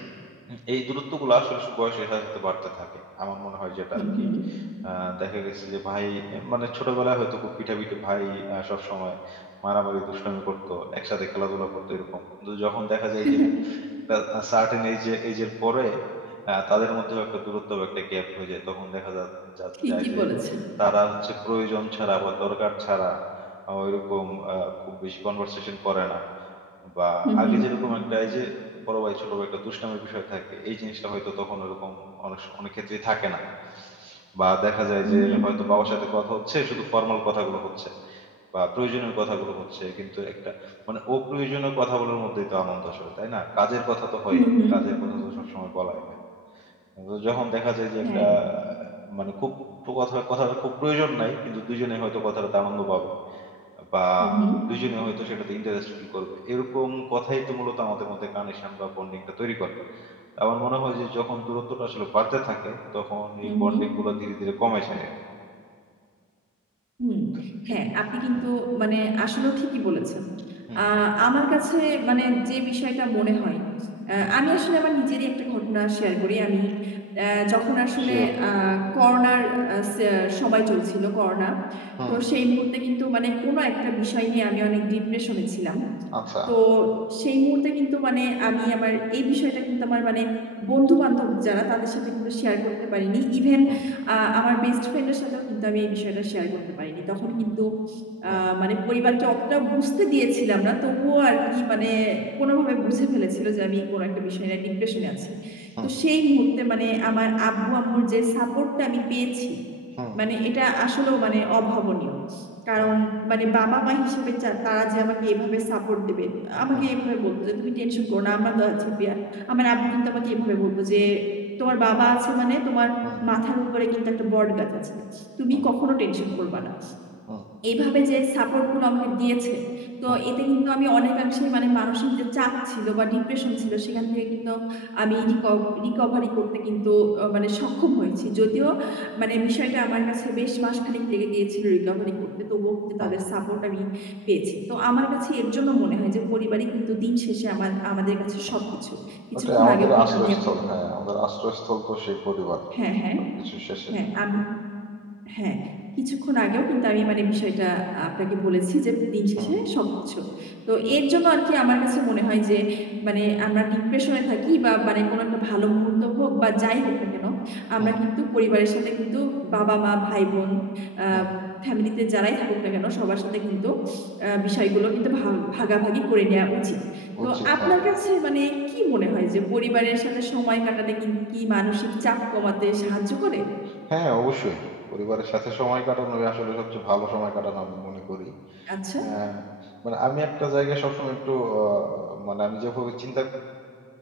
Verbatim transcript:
উম এই দূরত্বগুলো আসলে স বয়সের সাথে, সাথে বাড়তে থাকে। আমার মনে হয় যেটা হুম, আরকি। হুম। আ দেখা গেছে যে ভাই এ মানে ছোটবেলায় হয়তো খুব পিঠাপিঠি ভাই আ সবসময় মারামারি দুষ্টামি করত। একসাথে খেলাধুলা করত এরকম। কিন্তু যখন দেখা যায় যে একটা a certain age A age এর পরে আ তাদের মধ্যেও একটা দূরত্ব বা একটা গ্যাপ হয়ে যায়। তখন দেখা যা যা যায় ঠিকই যে বলেছেন। তারা হচ্ছে প্রয়োজন ছাড়া বা দরকার ছাড়া আ ঐরকম আ খুব বেশি কনভারসেশন করে না। বা হুম, আগে হুম। যেরকম একটা এই যে বড় ভাই ছোট ভাই একটা দুষ্টামির বিষয় থাকে, এই জিনিসটা হয়তো তখন ওরকম অনেক স অনেক ক্ষেত্রেই থাকে না। বা দেখা যায় হুম, যে হুম। হয়তো বাবার সাথে কথা হচ্ছে, শুধু ফরমাল কথাগুলো হচ্ছে বা প্রয়োজনীয় কথাগুলো হচ্ছে। কিন্তু একটা মানে অপ্রয়োজনীয় কথা বলার মধ্যেই তো আনন্দ আসলে, তাই না? কাজের কথা তো হয়ই। হুম, হুম। কাজের কথা তো সবসময় বলাই হয়। কিন্তু যখন দেখা যায় যে একটা হ্যাঁ। আ মানে খুব কথা কথাটা খুব প্রয়োজন নাই, কিন্তু দুই জনেই হয়তো কথাটাতে আনন্দ পাবে। বা হুম, হুম। দুই জনে হয়তো সেটাতে ইন্টারেস্ট ফিল করবে। এরকম কথাই তো মূলত আমাদের মধ্যে কানেকশন বা বন্ডিং টা তৈরি করে। আমার মনে হয় যে যখন দূরত্বটা আসলে বাড়তে থাকে, তখন এই হুম, হুম। বন্ডিং গুলো ধীরে, ধীরে কমে যায় আরকি। হুম, হ্যাঁ, আপনি কিন্তু মানে আসলেও ঠিকই বলেছেন। হুম, আ আমার কাছে মানে যে বিষয়টা মনে হয়, আ আমি আসলে আমার নিজেরই একটা ঘটনা শেয়ার করি। আমি অ্যা যখন আসলে শিওর। আ করোনার আ সে সময় চলছিল, করোনা। তো হুম, সেই মুহূর্তে কিন্তু মানে কোন একটা বিষয় নিয়ে আমি অনেক ডিপ্রেশন এ ছিলাম। আচ্ছা। তো সেই মুহূর্তে কিন্তু মানে আমি আমার এই বিষয়টা কিন্তু আমার মানে বন্ধু-বান্ধব যারা তাদের সাথে কিন্তু শেয়ার করতে পারিনি। ইভেন হুম, আ আমার বেস্ট ফ্রেন্ড এর সাথেও কিন্তু আমি এই বিষয়টা শেয়ার করতে পারিনি। তখন কিন্তু আ হুম, মানে পরিবারকে অতটা বুঝতে দিয়েছিলাম না। তবুও আরকি মানে কোনভাবে বুঝে ফেলেছিল যে আমি কোন একটা বিষয় নিয়ে ডিপ্রেশন এ আছি। তো হুম, সেই মুহূর্তে মানে আমার আব্বু-আম্মুর যে সাপোর্ট টা আমি পেয়েছি, হুম, মানে এটা আসলেও মানে অভাবনীয়। হুম, কারণ মানে বাবা-মা হিসেবে চা তারা যে আমাকে এভাবে সাপোর্ট দেবে, আমাকে হুম, এভাবে বলত যে, "তুমি টেনশন করো না, আমরা তো আছি।" বিয়া আমার আব্বু কিন্তু আমাকে এভাবে বলত যে, "তোমার বাবা আছে মানে তোমার হুম, মাথার উপরে কিন্তু একটা বটগাছ আছে। তুমি হুম, কখনো টেনশন করবা না।" হুম, এভাবে যে সাপোর্ট গুলো আমাকে দিয়েছে, তো হুম, এতে কিন্তু আমি অনেকাংশেই মানে মানসিক যে চাপ ছিল বা ডিপ্রেশন ছিল সেখান থেকে কিন্তু আমি রিকভ রিকভারি করতে কিন্তু অ মানে সক্ষম হয়েছি। যদিও মানে বিষয়টা আমার কাছে বেশ মাসখানেক লেগে গিয়েছিল রিকভারি করতে। তবুও কিন্তু হুম, তাদের সাপোর্ট আমি পেয়েছি। তো আমার কাছে এর জন্য মনে হয় যে পরিবারই কিন্তু দিন শেষে আমার আমাদের কাছে হুম। সবকিছু। ওটাই কিছুক্ষণ আগেও আমাদের কিন্তু আমি আপ আশ্রয়স্থল। হ্যাঁ, আমাদের আশ্রয়স্থল তো সেই পরিবার। হ্যাঁ, হ্যাঁ, সবকিছু শেষে। হ্যাঁ, আমি হ্যাঁ, কিছুক্ষণ আগেও কিন্তু আমি মানে বিষয়টা আপনাকে বলেছি যে দিন হুম, শেষে সবকিছু। তো হুম, এর জন্য আরকি আমার কাছে মনে হয় যে মানে আমরা ডিপ্রেশন এ থাকি বা মানে কোন একটা ভালো মুহূর্ত হোক বা যাই হোক না কেন, আমরা হুম, কিন্তু পরিবারের সাথে কিন্তু বাবা-মা, ভাই-বোন আ হুম, ফ্যামিলিতে যারাই থাকুক না কেন সবার সাথে কিন্তু আ বিষয়গুলো কিন্তু ভা ভাগাভাগি করে নেয়া উচিত। তো উচিত। হ্যাঁ। আপনার কাছে মানে কি মনে হয় যে পরিবারের সাথে সময় কাটালে কিন কি মানসিক চাপ কমাতে সাহায্য করে? হ্যাঁ, অবশ্যই। পরিবারের সাথে সময় কাটানোই আসলে সবচেয়ে ভালো সময় কাটানো আমি মনে করি। আচ্ছা। অ্যা মানে আমি একটা জায়গায় সবসময় একটু অ মানে আমি যেভাবে চিন্তা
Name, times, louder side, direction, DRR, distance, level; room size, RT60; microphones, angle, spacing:
voice 1, 0.5-2.9 3.2-4.0 4.8-7.4 7.7-13.4 13.6-13.8 14.1-16.0 16.5-19.3 19.6-20.2 20.8-26.4 27.0-28.5 28.9-38.3 38.5-44.4 44.7-46.0 46.5-46.7 47.0-49.5 49.8-53.5 53.8-54.4 54.7-65.1 68.3-68.4 70.7-70.8 74.2-74.3 78.0-78.3 82.0-82.2 86.1-86.5 93.7-93.8 98.3-98.4 105.8-105.9 110.0-110.2 112.8-112.9 116.7-116.9 123.0-123.2 125.5-125.6 127.3-127.4 130.1-130.2 143.0-143.2 148.5-148.6 149.3-152.7 153.4-153.9 159.4-159.5 167.8-168.0 171.1-171.3 177.2-177.7 183.9-189.4 189.8-193.2, right 2 dB, 25° right, 1 dB, 1.1 m, -27 dB
voice 2, 3.9-4.4 13.2-13.5 19.8-20.6 27.2-27.6 35.0-35.4 44.3-44.8 48.0-48.3 54.2-54.5 63.4-63.8 67.0-67.3 67.7-70.2 70.7-73.6 74.1-85.8 86.5-90.3 90.6-96.5 96.8-97.7 98.2-105.1 105.4-109.5 110.1-121.2 121.6-122.9 123.2-124.7 125.1-126.9 127.6-144.4 144.7-150.4 152.7-153.2 153.9-154.4 155.3-155.6 156.1-171.3 171.6-183.4 188.7-189.0, right 2 dB, 45° right, 0 dB, 2.8 m, -23 dB
26.5 x 22.0 x 7.4 m, 2.2 s
head